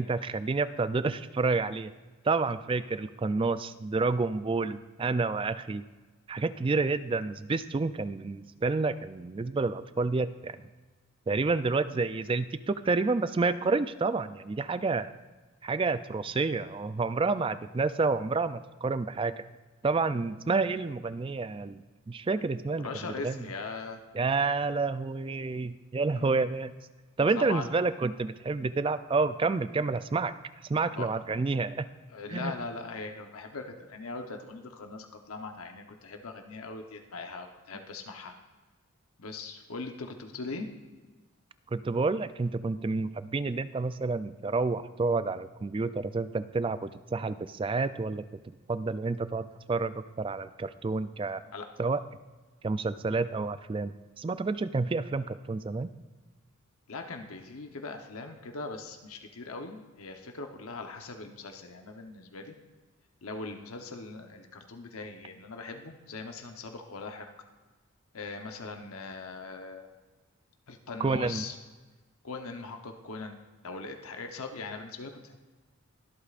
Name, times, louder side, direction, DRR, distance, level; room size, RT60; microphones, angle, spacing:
voice 1, 0.0-1.9 2.2-5.8 6.3-10.6 11.3-15.1 15.6-19.4 19.8-23.4 24.1-26.7 27.2-30.3 30.7-31.9 32.3-32.5 41.7-48.2 48.7-51.4 51.8-52.0 52.6-55.9 71.0-71.4, right 3 dB, 25° right, 13 dB, 0.3 m, -29 dB
voice 2, 22.8-24.0 26.1-26.4 27.3-27.7 30.9-31.1 32.1-38.4 39.2-40.7 51.5-51.7 56.9-62.6 63.2-67.3 68.1-69.9 70.7-71.6 72.2-73.4 73.6-75.4, left 3 dB, 80° left, 4 dB, 0.9 m, -40 dB
23.0 x 8.4 x 2.5 m, 1.3 s
head